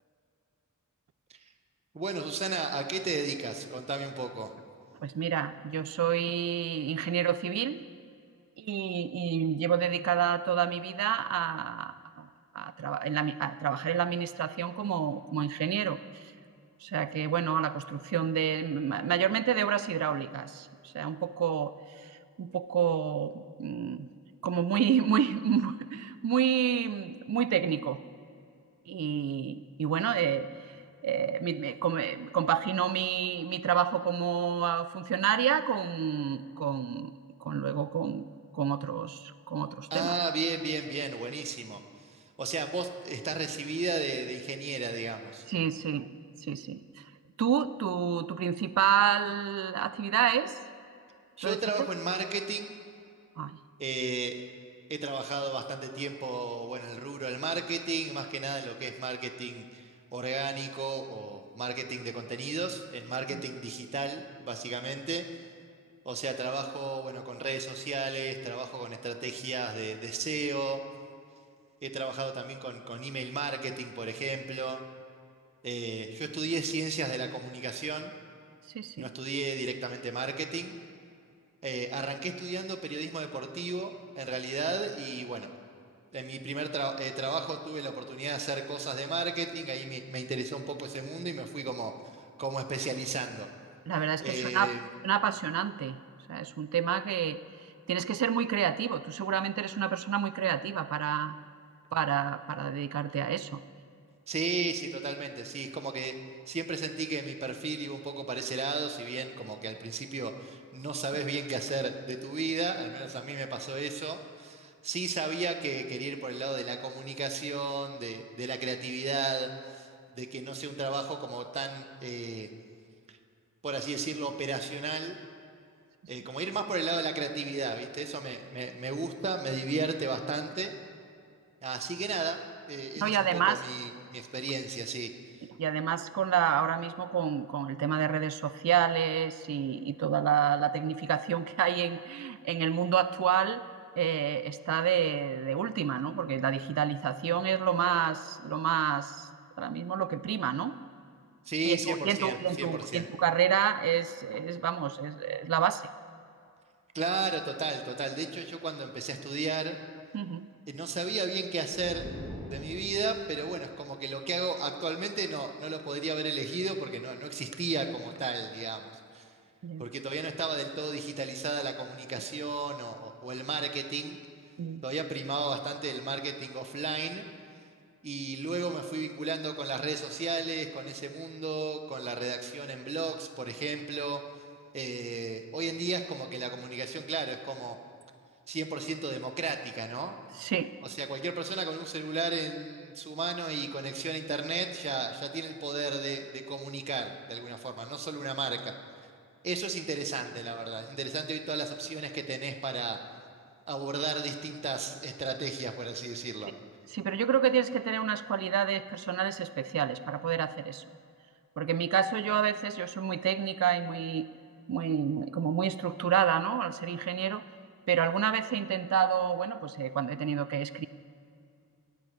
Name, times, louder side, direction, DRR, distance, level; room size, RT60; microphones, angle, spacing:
voice 1, 1.9-4.5 39.9-41.8 42.1-45.4 51.4-52.7 53.8-54.4 54.9-65.2 66.0-70.8 71.8-74.8 75.6-78.1 79.0-80.7 81.6-85.5 86.1-91.9 92.4-93.5 94.2-94.9 104.3-106.1 106.5-119.9 120.1-122.5 123.6-125.2 126.1-130.7 131.6-132.4 132.7-135.5 151.5-153.1 156.9-159.8 160.7-162.1 162.5-169.2 169.8-174.2 174.8-177.2 178.0-184.2 184.7-187.8 188.5-190.1 190.8-198.8 199.4-203.0 203.7-206.5, right 4 dB, 30° right, 8 dB, 0.6 m, -34 dB
voice 2, 5.0-7.8 8.6-12.3 12.5-16.3 16.8-24.1 24.4-28.0 28.9-30.5 31.0-37.1 37.4-38.3 38.5-40.1 45.5-46.1 46.5-47.0 47.4-50.6 51.4-51.9 53.4-53.6 63.3-63.4 78.7-79.2 93.9-94.7 95.0-96.0 96.3-97.4 97.9-101.4 101.9-103.6 133.0-133.6 135.6-143.6 144.0-149.3 149.6-150.8 151.7-155.9 160.1-160.5 169.6-169.8 174.6-174.8 190.4-190.7 206.9-210.8 211.6-214.3 214.7-217.4 217.9-220.9, right 9 dB, 85° right, 15 dB, 0.3 m, -29 dB
sound 1, 161.7-163.3, equal, 15° right, 3.4 m, -41 dB
16.5 x 11.5 x 3.1 m, 2.4 s
head